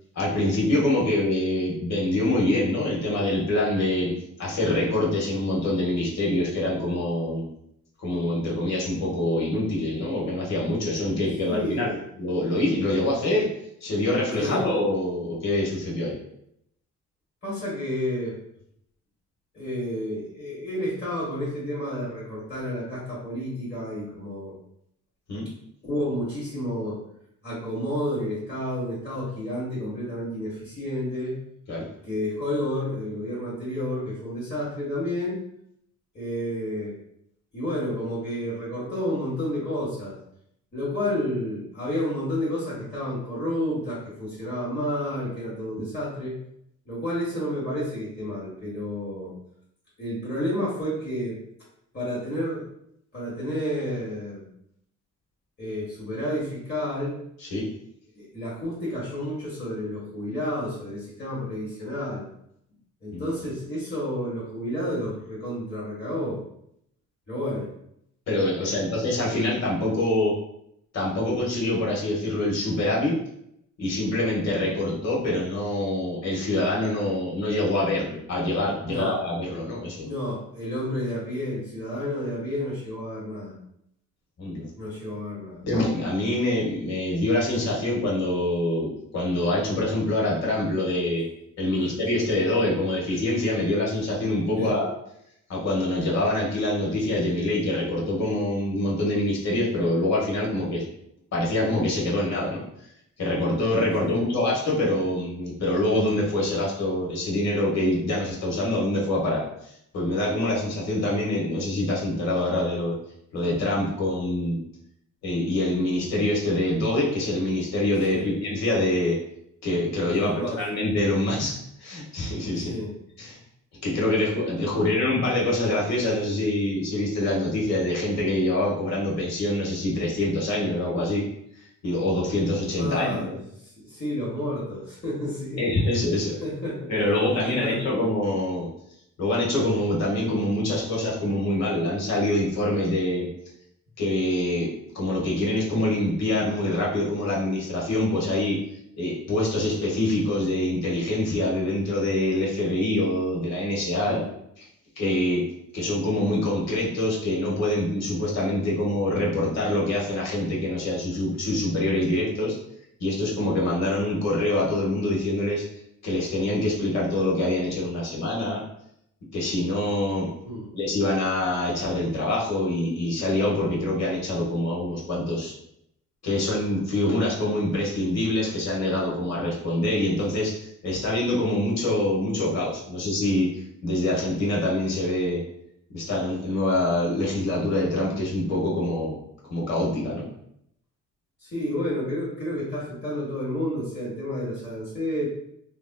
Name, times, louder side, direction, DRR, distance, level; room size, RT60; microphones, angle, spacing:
voice 1, 0.2-7.4 8.0-13.5 13.8-16.2 25.3-25.4 31.7-31.9 45.8-45.9 57.5-57.6 63.1-63.4 68.3-70.3 70.9-73.2 73.8-80.1 84.4-84.7 85.6-91.2 91.6-94.9 95.5-100.9 101.3-102.6 103.2-112.9 113.3-114.6 115.2-119.2 119.6-122.7 123.2-123.4 123.8-131.2 131.8-133.4 135.6-136.3 136.9-138.7 139.2-143.3 144.0-144.7 144.9-148.6 149.0-154.2 154.6-154.7 155.0-155.4 155.7-162.5 163.0-165.6 166.0-168.6 169.3-170.3 170.7-175.5 176.2-183.5 183.8-185.4 185.9-189.2 189.5-190.3, left 1 dB, 60° left, -3 dB, 1.1 m, -25 dB
voice 2, 11.4-12.0 14.4-14.7 17.4-18.4 19.5-24.5 25.8-27.0 27.4-31.4 32.0-35.4 36.1-36.9 37.5-40.2 40.7-46.4 46.9-49.3 50.0-51.4 51.9-52.7 53.1-54.4 55.6-57.2 58.2-62.2 63.0-66.4 67.3-67.7 68.6-68.9 78.8-79.2 80.0-83.6 84.8-85.6 91.7-91.9 94.5-94.8 104.0-104.2 118.1-118.3 120.1-120.6 122.7-122.9 124.8-124.9 132.8-133.3 133.6-135.6 136.4-136.9 137.4-137.9 154.0-154.3 170.4-170.8 191.4-195.3, left 1 dB, 35° left, -8 dB, 1.1 m, -30 dB
3.2 x 2.5 x 2.2 m, 0.74 s
cardioid pair, 90°, 30 cm